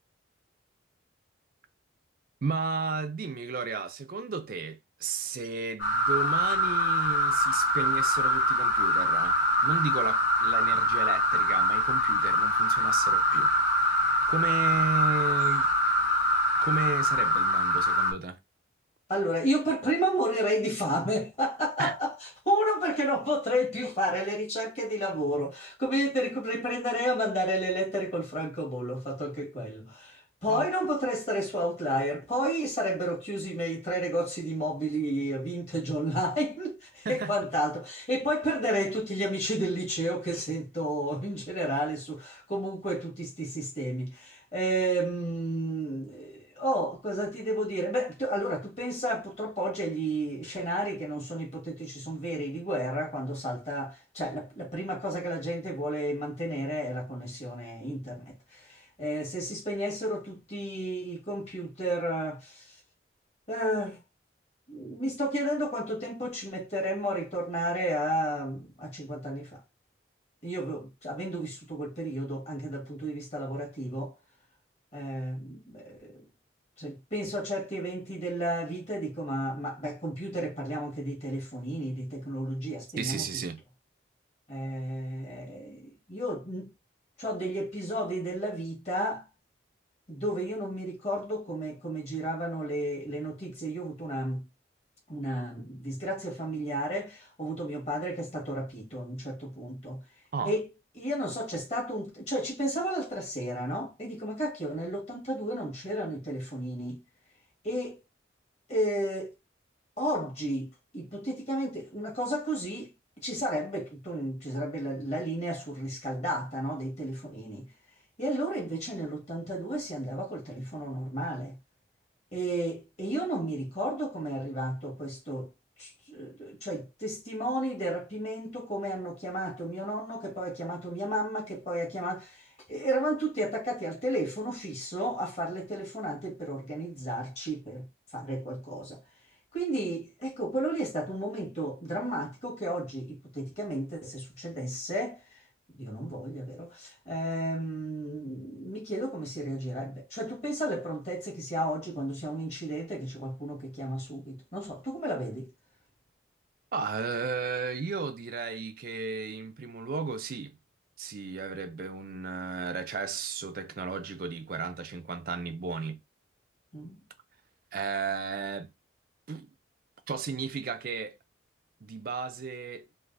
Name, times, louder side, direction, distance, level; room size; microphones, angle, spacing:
voice 1, 2.4-13.5 14.3-15.7 16.6-18.4 21.8-21.9 30.5-30.7 37.1-37.3 83.0-83.6 100.3-100.5 156.7-160.6 161.0-166.0 167.7-168.7 169.3-169.5 170.1-171.2 171.8-172.9, right 5 dB, 50° right, 0.4 m, -34 dB
sound 1, 5.8-18.1, equal, 70° left, 1.1 m, -24 dB
voice 2, 19.1-62.7 63.5-64.0 64.7-69.6 70.4-74.1 74.9-76.3 76.8-83.4 84.5-86.7 87.2-89.3 90.1-94.4 95.1-100.0 100.4-100.7 101.0-107.0 107.6-108.0 108.7-109.3 110.0-112.9 113.2-117.7 118.2-121.6 122.3-125.5 125.8-137.9 138.1-139.0 139.5-145.2 145.7-155.5 166.7-167.0, right 1 dB, 35° left, 1.4 m, -32 dB
3.2 x 2.5 x 2.5 m
head